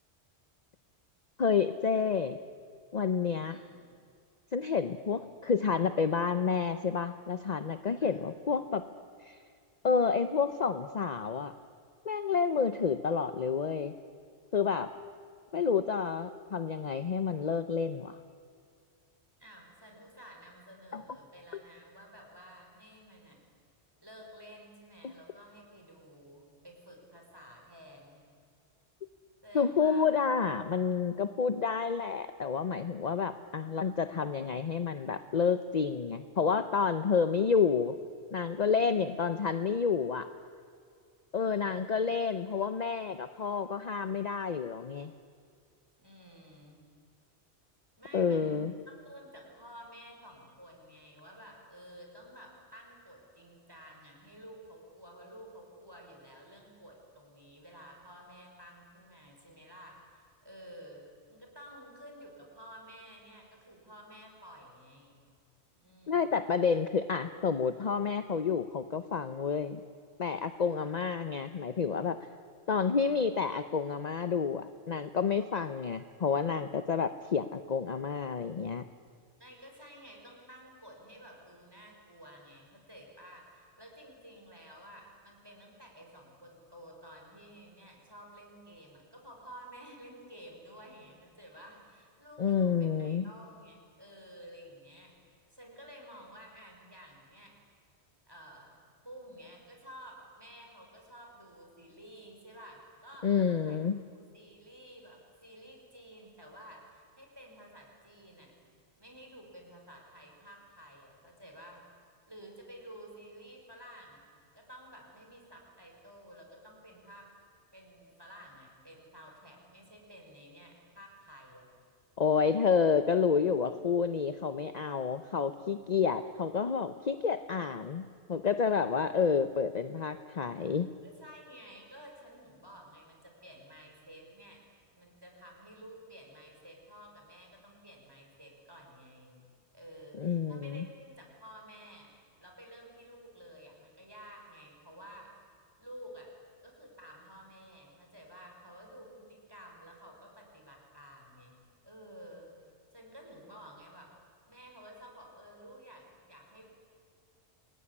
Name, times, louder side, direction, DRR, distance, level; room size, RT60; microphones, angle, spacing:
voice 1, 1.4-2.4 2.9-3.6 4.5-8.8 9.2-9.4 9.8-11.5 12.0-13.9 14.5-14.9 15.5-18.2 20.9-21.0 25.0-25.1 29.5-37.9 38.3-40.3 41.3-45.1 48.1-48.7 66.1-69.8 70.2-72.2 72.7-78.8 92.4-93.3 103.2-104.0 122.2-128.0 128.3-130.9 140.2-140.8, left 6 dB, 40° left, 11 dB, 0.8 m, -29 dB
voice 2, 3.5-3.8 8.0-8.4 19.4-23.4 24.0-28.3 29.4-30.1 41.4-41.9 46.0-46.8 48.0-61.0 61.3-65.2 65.7-66.3 70.8-71.4 79.4-97.6 98.3-98.8 99.0-103.9 104.1-108.5 109.0-111.8 112.3-117.3 117.7-121.7 131.0-134.6 134.9-139.4 139.7-142.1 142.4-145.3 145.8-146.3 146.6-152.5 152.9-154.1 154.5-156.6, equal, 20° right, 0 dB, 5.6 m, -52 dB
28.0 x 20.5 x 9.9 m, 2.2 s
omnidirectional pair, 1.2 m